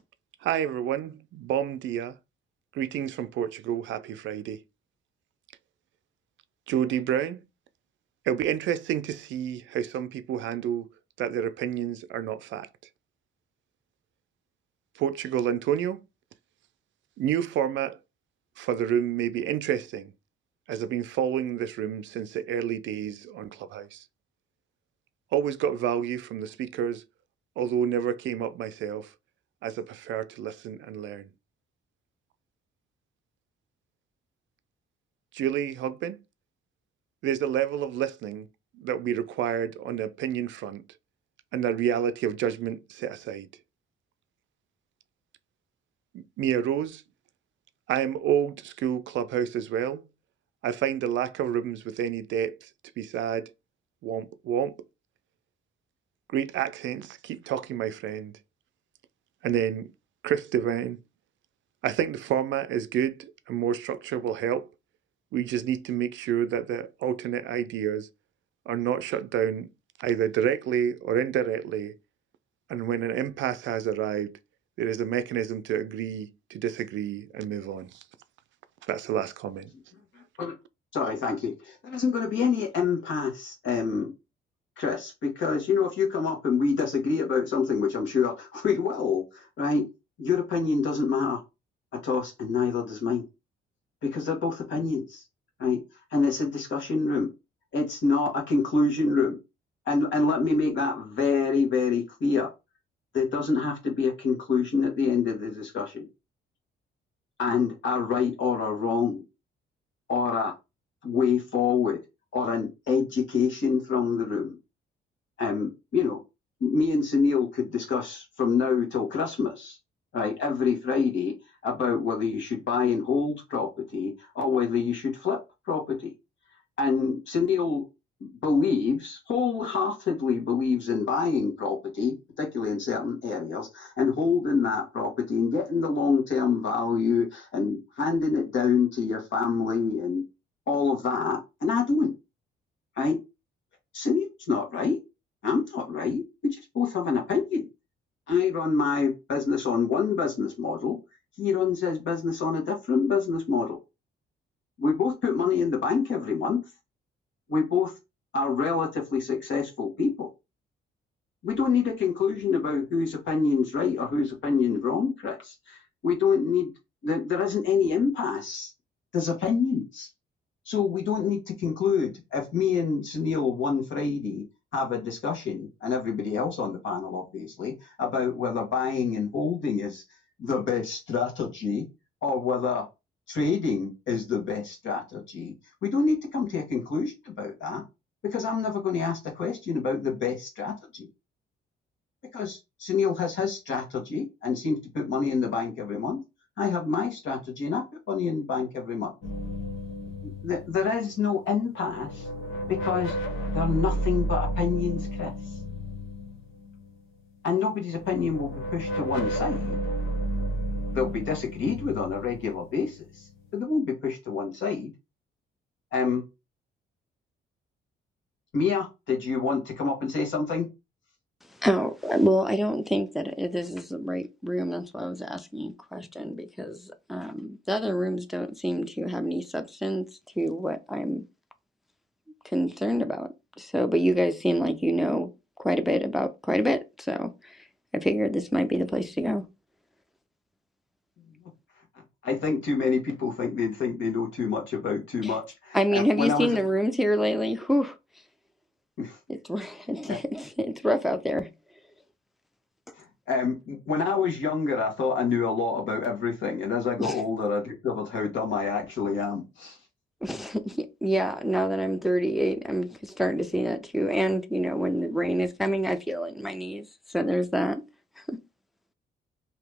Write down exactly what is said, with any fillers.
Hi everyone, bom dia, greetings from Portugal, happy Friday. Jodie Brown, it'll be interesting to see how some people handle that their opinions are not fact. Portugal Antonio, new format for the room may be interesting, as I've been following this room since the early days on Clubhouse. Always got value from the speakers, although never came up myself, as I prefer to listen and learn. Julie Hogbin, there's a level of listening that will be required on the opinion front and the reality of judgment set aside. Mia Rose, I am old school Clubhouse as well. I find the lack of rooms with any depth to be sad. Womp womp. Great accents, keep talking my friend. And then Chris Devine, I think the format is good and more structure will help. We just need to make sure that the alternate ideas are not shut down either directly or indirectly, and when an impasse has arrived, there is a mechanism to agree, to disagree and move on. That's the last comment. Sorry, thank you. There isn't going to be any impasse, um, Chris, because, you know, if you come up and we disagree about something, which I'm sure we will, right, your opinion doesn't matter at all, and neither does mine, because they're both opinions, right? And it's a discussion room. It's not a conclusion room. And, and let me make that very, very clear. There doesn't have to be a conclusion at the end of the discussion, and a right or a wrong, or a way forward, or an education from the room. Um, you know, me and Sunil could discuss from now till Christmas, right, every Friday, about whether you should buy and hold property or whether you should flip property. And Sunil believes, wholeheartedly believes in buying property, particularly in certain areas, and holding that property and getting the long-term value and handing it down to your family and all of that. And I don't, right? Sunil's not right. I'm not right. We just both have an opinion. I run my business on one business model. He runs his business on a different business model. We both put money in the bank every month. We both are relatively successful people. We don't need a conclusion about whose opinion's right or whose opinion's wrong, Chris. We don't need, there, there isn't any impasse. There's opinions. So we don't need to conclude. If me and Sunil one Friday have a discussion, and everybody else on the panel, obviously, about whether buying and holding is the best strategy or whether trading is the best strategy, we don't need to come to a conclusion about that, because I'm never going to ask the question about the best strategy. Because Sunil has his strategy and seems to put money in the bank every month. I have my strategy and I put money in the bank every month. There is no impasse because they're nothing but opinions, Chris. And nobody's opinion will be pushed to one side. They'll be disagreed with on a regular basis, but they won't be pushed to one side. Um, Mia, did you want to come up and say something? Oh, well, I don't think that it, this is the right room. That's why I was asking a question, because um, the other rooms don't seem to have any substance to what I'm concerned about. So, but you guys seem like you know quite a bit about quite a bit. So I figured this might be the place to go. I think too many people think they think they know too much about too much. I mean, have you seen the rooms here lately? Whew. It's, it's, it's rough out there. Um, when I was younger, I thought I knew a lot about everything. And as I got older, I discovered how dumb I actually am. Yeah, now that I'm thirty-eight, I'm starting to see that too. And, you know, when the rain is coming, I feel it in my knees. So there's that.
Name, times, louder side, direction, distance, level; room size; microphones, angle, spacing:
voice 1, 0.4-2.2 2.7-4.6 6.7-7.4 8.3-10.9 11.2-12.7 15.0-16.0 17.2-18.0 18.6-20.1 20.7-24.0 25.3-27.0 27.6-29.1 29.6-31.3 35.3-36.2 37.2-38.5 38.7-40.8 41.5-43.5 46.4-47.0 47.9-50.1 50.6-52.7 53.0-53.5 54.0-54.8 56.3-58.3 59.4-59.9 60.2-61.0 61.8-64.7 65.3-68.1 68.7-69.7 70.0-72.0 72.7-74.4 74.8-78.0 78.8-79.7, right 9 dB, 70° right, 0.4 m, -29 dB
voice 2, 80.9-84.1 84.8-89.9 90.2-91.4 92.0-93.2 94.0-95.2 95.6-95.8 96.1-97.3 97.7-99.4 99.8-102.5 103.1-106.1 107.4-109.2 110.1-110.5 111.0-112.0 112.3-114.6 115.4-116.2 116.6-119.8 120.1-121.3 121.6-125.4 125.7-126.1 126.8-127.8 128.2-140.2 140.7-142.1 143.0-143.2 143.9-145.0 145.4-147.6 148.3-150.9 151.4-153.8 154.8-156.6 157.5-157.9 158.3-160.3 161.4-166.7 167.0-168.7 169.1-170.1 170.6-174.4 174.7-180.0 180.4-181.9 182.2-182.9 183.3-185.5 185.8-187.8 188.2-191.1 192.3-196.2 196.6-199.1 200.2-202.3 202.7-203.1 203.5-205.3 207.4-209.8 210.9-214.9 215.9-216.2 218.5-220.7 242.2-246.6 249.0-249.2 250.1-250.2 253.0-259.8, left 5 dB, 70° left, 1.5 m, -27 dB
sound 1, 199.2-201.4 201.8-207.0 207.9-213.3, right 1 dB, 85° left, 0.9 m, -32 dB
voice 3, 221.6-230.1 230.4-231.2 232.5-235.3 235.6-237.6 237.9-239.5 245.2-245.3 245.7-248.0 249.3-251.5 257.0-257.1 260.2-267.8 268.2-268.4, equal, ahead, 0.4 m, -27 dB
2.9 x 2.8 x 3.4 m
cardioid pair, 90°, 20 cm